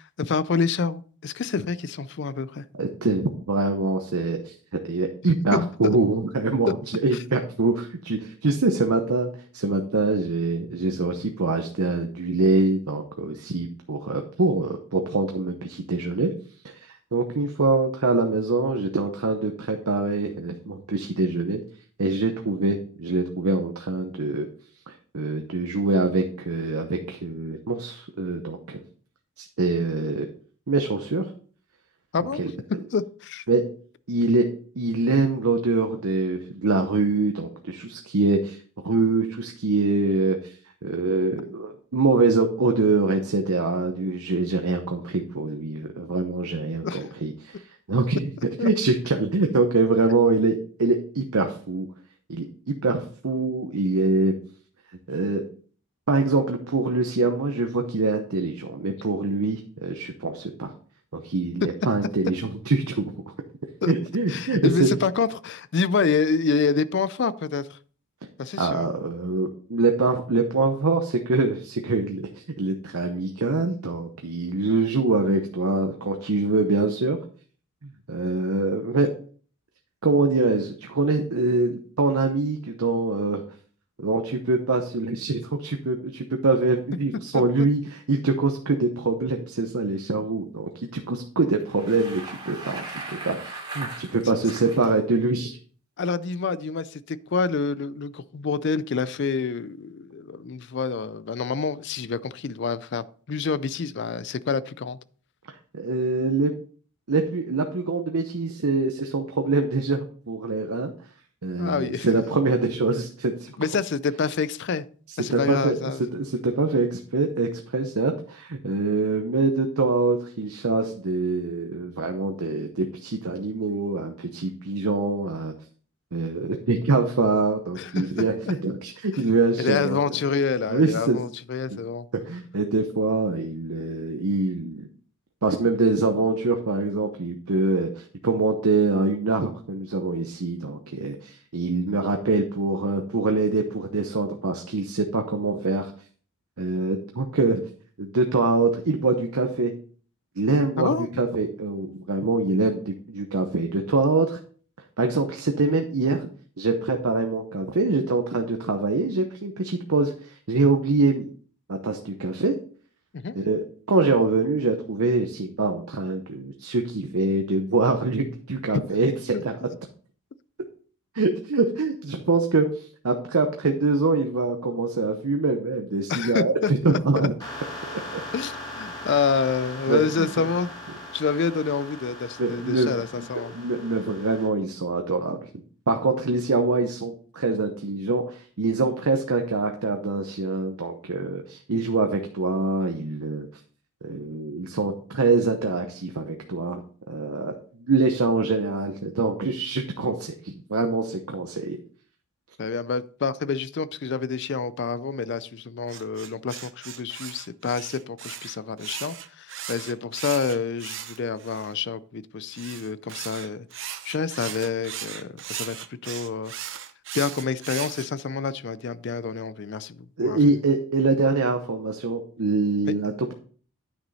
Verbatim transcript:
Par rapport les chats, est-ce que c'est vrai qu'ils s'en font à peu près? Heu, tu vraiment, c'est il est hyper fou, vraiment, tu es hyper fou. Tu tu sais, ce matin ce matin, j'ai j'ai sorti pour acheter, heu, du lait, donc aussi pour, heu, pour, heu, pour prendre mon petit déjeuner. Donc une fois rentré à la maison, j'étais en train de préparer, heu, mon petit déjeuner et j'ai trouvé je l'ai trouvé en train de, heu, de jouer avec, heu, avec, heu, mon s heu, donc c'était, heu, mes chaussures. Ah Donc bon? mais il est il aime l'odeur de de la rue, donc de tout ce qui est rue, tout ce qui est, heu mauvaise o odeur et cetera. Du j'ai j'ai rien compris pour lui, heu, vraiment j'ai rien compris. Donc j'ai calé donc heu, vraiment il est il est hyper fou. Il est hyper fou, il est, heu, par exemple pour le siamois, je vois qu'il est intelligent, mais pour lui, heu, je pense pas. Donc il n'est pas intelligent du tout. Mais C'est c'est par contre, dis-moi, il y a il y a il y a des points forts peut-être? Ça c'est sûr. Ah, heu, les points les points forts, c'est que c'est qu'il est il est très amical, donc il joue avec toi quand il veut, bien sûr. Heu, mais comment dirais-je? Tu connais, heu, ton ami que dont, heu, dont tu peux pas se laisser dont tu peux tu peux pas vi vivre sans lui, il te cause que des problèmes, c'est ça les charroux, donc il te cause que des problèmes, mais tu peux pas tu peux pas tu peux pas Se se c'est séparer de lui. alors dis-moi dis-moi, c'était quoi le le le gros bordel qu'il a fait, heu, une fois, heu, bah, normalement, si j'ai bien compris, il doit faire plusieurs bêtises, bah, c'est quoi la plus grande? Heu, les les plus la plus grande bêtise, c'est c'est son problème déjà pour les reins. Ah Heu, oui, c'est la première des choses. C'est c'est mais ça, c'était pas fait exprès. Ça, c'est c'était pas pas grave fait ça. c'était c'était pas fait exprès exprès certes, heu, mais de temps à autre, il chasse des vraiment des des petits animaux, un petit pigeon, un, heu, des cafards, donc il vient donc il vient Elle est chez moi. aventurière là, Oui, elle est c'est aventurière, c'est bon. et des fois, il, heu, il passe même des aventures, par exemple, il peut, heu, il peut monter à une arbre que nous avons ici, donc heu, il me rappelle pour, heu, pour l'aider pour descendre parce qu'il ne sait pas comment faire. Heu, donc heu, de temps à autre, il boit du café. Il aime Ah boire du bon? café, heu, vraiment, il aime du du café. De temps à autre, par exemple, c'était même hier, j'ai préparé mon café, j'étais en train de travailler, j'ai pris une petite pause. J'ai oublié ma tasse du café. Mmh. Heu, quand j'ai revenu, j'ai trouvé Simba en train de se kiffer, de boire du du café et cetera. Je pense qu'après après deux ans, il va commencer à fumer même des cigarettes. Ah, Mais bah, sincèrement, tu m'as bien donné envie de d'acheter mais des des mais chats là, sincèrement. mais mais vraiment, ils sont adorables. Par contre, les siamois, ils sont très intelligents. Ils ont presque un caractère d'un chien, donc heu, ils jouent avec toi, ils, heu heu, ils sont très interactifs avec toi, heu, les chiens en général. Donc je te conseille, vraiment, c'est conseillé. Très bien, bah, parfait, bah, justement, puisque j'avais des chiens auparavant, mais là, justement, le l'emplacement que je suis dessus, c'est pas assez pour que je puisse avoir des chiens. Bah, c'est pour ça, heu, je voulais avoir un chat au plus vite possible, heu, comme ça, heu, je reste avec, heu, bah, ça va être plutôt, heu, bien comme expérience et sincèrement, là, tu m'as bien bien donné envie. Merci beaucoup, hein. Et et et la dernière information, Oui. la top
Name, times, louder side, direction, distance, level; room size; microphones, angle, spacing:
voice 1, 0.2-2.7 5.5-6.0 32.1-32.4 32.9-33.4 46.8-47.0 48.6-48.7 63.8-63.9 64.3-67.8 68.4-68.9 87.3-87.4 96.0-105.0 111.6-112.1 113.6-114.9 115.2-116.0 127.7-128.1 129.6-132.1 150.8-151.1 152.2-152.3 163.1-163.3 169.3-169.4 174.6-174.9 176.1-177.3 178.3-180.7 181.1-183.5 202.6-216.5 217.1-220.4 222.9-223.0, left 5 dB, 50° left, 0.4 m, -27 dB
voice 2, 2.7-4.5 4.9-16.3 16.6-21.6 22.0-24.5 24.9-28.8 29.4-30.3 30.7-31.2 32.4-32.5 33.5-33.6 34.1-34.5 34.8-38.6 38.8-40.5 40.8-48.3 48.6-51.9 52.3-54.3 55.1-55.4 56.1-60.7 61.1-63.1 63.9-64.9 68.6-77.2 78.1-79.1 80.0-83.4 84.0-95.6 105.7-106.5 107.1-110.9 111.4-113.6 115.3-115.8 116.1-125.5 126.1-130.0 130.7-131.2 131.7-131.8 132.3-134.9 135.4-145.9 146.6-147.6 148.0-149.7 150.4-154.4 155.0-156.3 156.6-161.3 161.7-162.5 163.3-169.5 171.1-177.3 177.8-178.2 179.9-180.3 182.4-183.3 183.5-185.4 185.9-193.5 194.0-196.8 197.1-197.6 197.9-201.8 220.2-223.4, right 3 dB, 90° right, 0.9 m, -24 dB
Bicycle, 91.6-94.9, right 3 dB, 20° right, 2.4 m, -38 dB
sound 1, 177.4-184.5, left 1 dB, 20° left, 3.7 m, -39 dB
sound 2, 205.9-211.7 212.5-218.1, right 11 dB, 55° right, 0.7 m, -37 dB
10.0 x 6.2 x 4.1 m
head